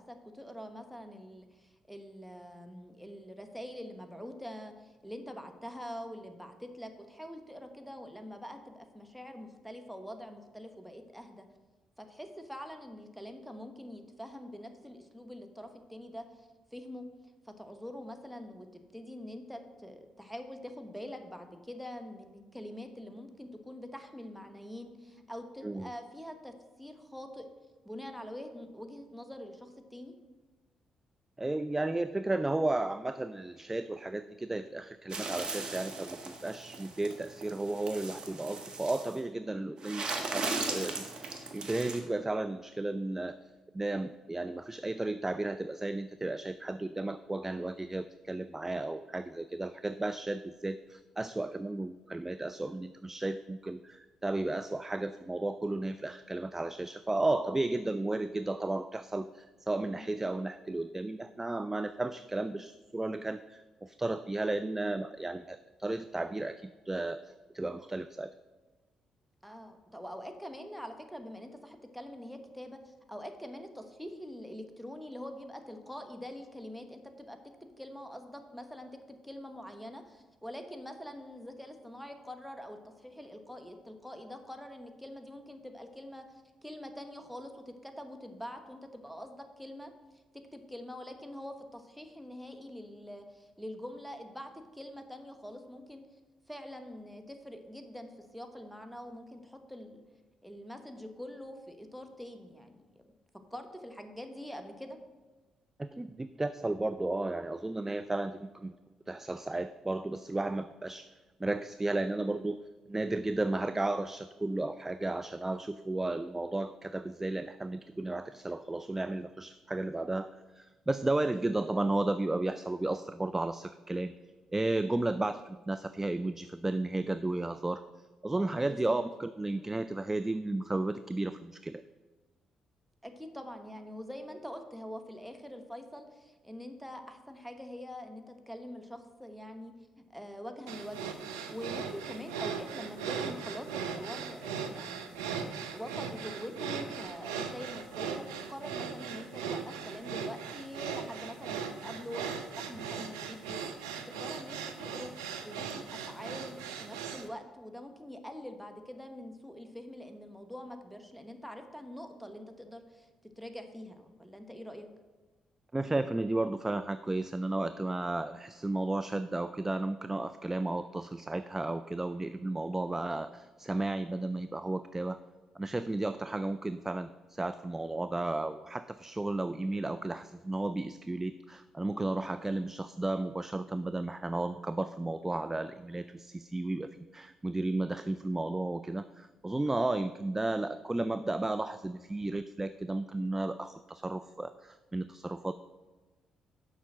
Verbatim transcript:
وتقرا مثلا ال ال الرسائل اللي مبعوثة اللي انت بعتها واللي بعتت لك، وتحاول تقرا كده، ولما بقى تبقى في مشاعر مختلفة ووضع مختلف وبقيت اهدى، فتحس فعلا ان الكلام كان ممكن يتفهم بنفس الاسلوب اللي الطرف التاني ده فهمه، فتعذره مثلا، وتبتدي ان انت تحاول تاخد بالك بعد كده من الكلمات اللي ممكن تكون بتحمل معنيين او تبقى فيها تفسير خاطئ بناء على وجهة نظر الشخص التاني. يعني هي الفكرة ان هو عامة الشات والحاجات دي كده هي في الاخر كلمات على اساس يعني، فما بتبقاش مديه تأثير هو هو اللي هتبقى قصده، فاه طبيعي جدا اللي قدامي يمكن هي دي تبقى فعلا المشكلة ان ان يعني ما فيش اي طريقة تعبير هتبقى زي ان انت تبقى شايف حد قدامك وجها لوجه كده بتتكلم معاه او حاجة زي كده. الحاجات بقى الشات بالذات أسوأ كمان من المكالمات، أسوأ من ان انت مش شايف، ممكن ده بيبقى أسوأ حاجة في الموضوع كله ان هي في الاخر كلمات على شاشة. فاه طبيعي جدا ووارد جدا طبعا بتحصل سواء من ناحيتي أو من ناحية اللي قدّامي، إن إحنا ما نفهمش الكلام بالصورة اللي كان مفترض بيها، لإن يعني طريقة التعبير أكيد بتبقى مختلفة ساعتها. اه ط- واوقات كمان على فكره، بما ان انت صح بتتكلم ان هي كتابه، اوقات كمان التصحيح الالكتروني اللي هو بيبقى تلقائي ده للكلمات، انت بتبقى بتكتب كلمه وقصدك مثلا تكتب كلمه معينه، ولكن مثلا الذكاء الاصطناعي قرر، او التصحيح الالقائي التلقائي ده قرر ان الكلمه دي ممكن تبقى الكلمه كلمه تانية خالص وتتكتب وتتبعت، وانت تبقى قصدك كلمه، تكتب كلمه، ولكن هو في التصحيح النهائي لل... للجمله اتبعتت كلمه تانية خالص. ممكن فعلا تفرق جدا في سياق المعنى، وممكن تحط ال- المسج كله في إطار تاني يعني. فكرت في الحاجات دي قبل كده؟ أكيد دي بتحصل برضه آه، يعني أظن إن هي فعلًا دي ممكن تكون بتحصل ساعات برضه، بس الواحد ما بيبقاش مركّز فيها، لإن أنا برضه نادر جدًا ما هارجع أقرا الchat كلّه أو حاجة عشان أشوف هو الموضوع اتكتب إزاي، لإن إحنا بنكتب ونبعت رسالة وخلاص ونعمل نخش في الحاجة اللي بعدها. بس ده وارد جدًا طبعًا إن هو ده بيبقى بيحصل وبيأثّر برضه على سياق الكلام. آآ جملة اتبعتت واتنسى فيها emoji فتبان إن هي جَد وهي هزار. أظن الحاجات دي آه، بالظبط. ممكن يمكن هي تبقى هي دي من المسببات الكبيرة في المشكلة يعني. اكيد طبعا يعني، وزي ما انت قلت هو في الاخر الفيصل ان انت احسن حاجة هي ان انت تكلم الشخص يعني آه، وجها لوجه. وممكن كمان اوقات لما تلاقي ان خلاص الحوار آه، وصل لذروته كرسائل نصية، تقرر مثلا ان انت توقف كلام دلوقتي لحد مثلا ما تقابله او تفتحوا مكالمة فيديو، وتقرر ان انت تقروا ردود افعال في نفس الوقت، وده ممكن يقلل بعد كده من سوء الفهم، لان الموضوع ما كبرش، لان انت عرفت عن النقطة اللي انت تقدر تتراجع فيها. ولا انت ايه رأيك؟ أنا شايف إن دي برضه فعلًا حاجة كويسة، إن أنا وقت ما أحس الموضوع شَد أو كده، أنا ممكن أوقّف كلام أو أتصل ساعتها أو كده، ونقلب الموضوع بقى سماعي بدل ما يبقى هو كتابة. أنا شايف إن دي أكتر حاجة ممكن فعلًا تساعد في الموضوع ده، وحتى في الشغل لو إيميل أو كده حسيت إن هو بيescalate، أنا ممكن أروح أكلم الشخص ده مباشرةً بدل ما إحنا نقعد نكبّر في الموضوع على الإيميلات والCC ويبقى في مديرين مداخلين في الموضوع وكده. أظن آه، يمكن ده لأ، كل ما أبدأ بقى ألاحظ إن في red flag كده ممكن إن أنا آخد تصرُّف من التصرفات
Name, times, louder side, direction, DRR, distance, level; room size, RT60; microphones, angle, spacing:
voice 1, 0.0-11.5 12.0-17.1 17.4-18.7 18.9-26.5 26.8-27.5 27.8-30.1 59.8-60.1 69.4-77.4 77.8-78.9 79.2-89.9 90.5-96.0 96.5-100.0 100.4-103.0 103.5-105.0 128.7-129.0 133.0-141.1 141.5-153.6 154.1-155.1 155.4-163.1 163.4-164.9, equal, ahead, 5 dB, 1.2 m, -45 dB
voice 2, 31.4-43.4 43.7-68.3 105.8-108.7 109.1-111.1 111.4-112.6 112.9-124.1 124.5-127.8 128.2-131.8 165.7-175.2 175.5-195.5, right 2 dB, 15° right, 12 dB, 0.4 m, -33 dB
sound 1, 35.1-39.2 39.8-42.0, right 3 dB, 45° right, 1.4 m, -38 dB
sound 2, 140.7-157.3, right 6 dB, 80° right, 0.5 m, -39 dB
7.2 x 5.6 x 6.3 m, 1.2 s
hypercardioid pair, 40°, 2 cm